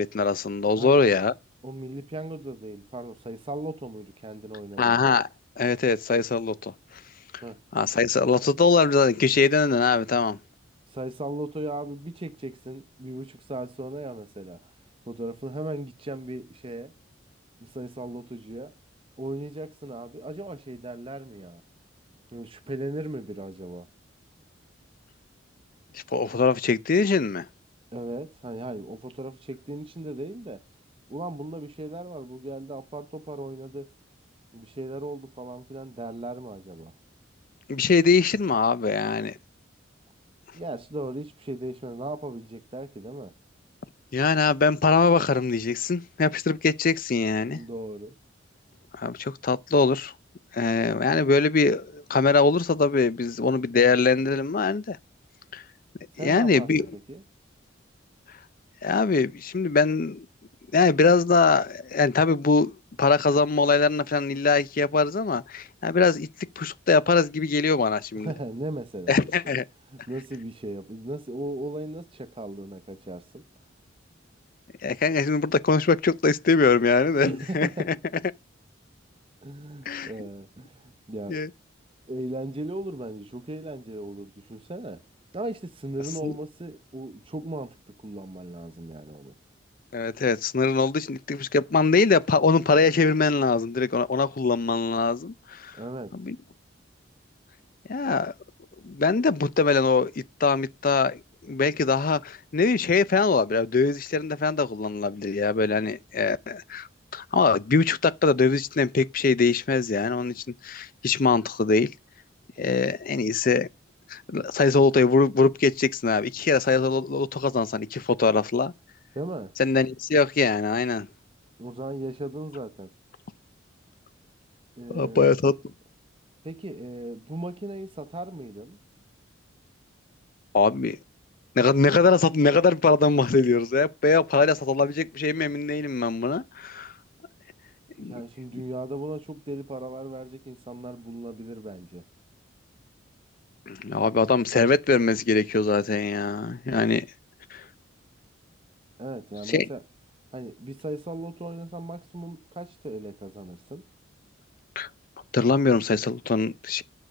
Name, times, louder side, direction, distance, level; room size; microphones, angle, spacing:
voice 1, 0.0-1.3 4.8-5.3 5.6-6.7 7.3-7.4 7.7-10.4 26.1-27.4 37.7-39.3 44.1-47.6 49.0-50.1 50.5-55.0 55.5-55.6 56.2-56.9 58.8-60.3 60.7-62.7 63.0-66.3 66.6-68.3 69.1-69.6 74.8-77.9 79.9-80.1 81.3-81.5 86.2-86.3 89.9-95.7 96.2-96.4 97.9-98.3 98.8-100.1 100.4-101.2 101.5-110.3 110.6-111.9 112.6-113.7 114.1-118.7 119.6-121.1 124.9-125.5 130.5-131.0 131.6-136.9 138.0-138.1 143.7-147.1 147.5-147.6 149.5-149.7 154.8-154.9 155.3-156.8, left 4 dB, 45° left, 0.5 m, -22 dB
voice 2, 1.6-5.0 7.4-7.6 10.9-14.7 15.0-16.9 17.6-18.7 19.2-21.6 22.3-23.9 27.9-30.6 31.1-33.9 34.5-36.9 40.5-43.3 47.5-48.1 56.2-57.2 68.1-69.5 69.9-73.5 77.3-77.9 79.4-81.4 82.1-85.0 85.3-89.3 95.7-96.2 119.1-119.5 121.6-122.9 124.8-125.3 126.4-128.8 138.0-142.0 149.0-149.8 150.3-153.9, right 1 dB, 30° right, 0.8 m, -37 dB
9.0 x 6.4 x 6.2 m
head